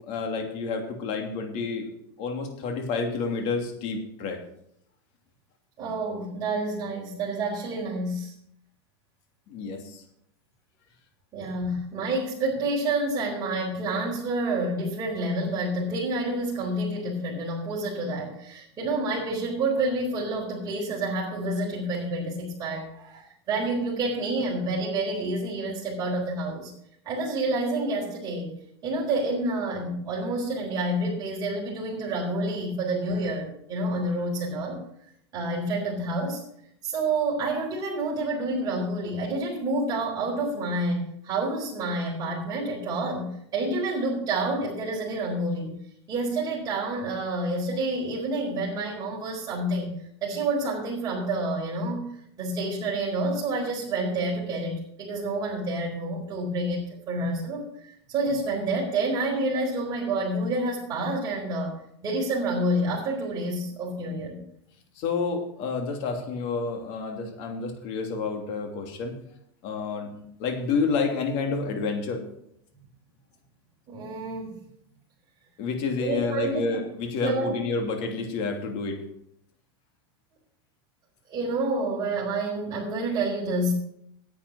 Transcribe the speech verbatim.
Uh, like you have to climb twenty, almost thirty-five kilometers steep trek. Oh, that is nice. That is actually nice. Yes. Yeah, my expectations and my plans were different level, but the thing I do is completely different and opposite to that. You know, my vision board will be full of the places I have to visit in twenty twenty-six, but when you look at me, I'm very, very lazy, even step out of the house. I was realizing yesterday, you know, they in uh, almost in India, every place they will be doing the rangoli for the new year, you know, on the roads and all, uh, in front of the house. So I don't even know they were doing rangoli. I didn't move out, out of my house, my apartment at all. I didn't even look down if there is any rangoli. Yesterday down, uh, yesterday evening when my mom was something, like she wanted something from the, you know, the stationery and all. So I just went there to get it because no one was there at home to bring it for herself. So I just went there. Then I realized, oh my God, New Year has passed and uh, there is some rangoli after two days of New Year. So, uh, just asking you, uh, just I'm just curious about a question. Uh, like, do you like any kind of adventure, Mm, which is any uh, like kind of, uh, which you have put in your bucket list? You have to do it. you know, where I'm, I'm going to tell you this.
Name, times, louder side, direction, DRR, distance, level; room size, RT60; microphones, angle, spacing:
voice 1, 0.0-1.9 2.2-4.4 9.5-10.0 65.0-69.1 69.6-70.1 70.4-72.2 75.6-79.0, left 4 dB, 50° left, 3 dB, 2.9 m, -29 dB
voice 2, 5.8-8.3 11.3-26.7 27.0-28.5 28.8-34.8 35.3-36.4 36.8-45.7 46.1-52.1 52.4-61.7 62.0-64.4 73.9-74.5 76.0-76.6 77.2-77.5 81.3-83.7, right 2 dB, 30° right, -6 dB, 4.2 m, -28 dB
9.9 x 8.6 x 6.4 m, 0.72 s
supercardioid pair, 130°, 14 cm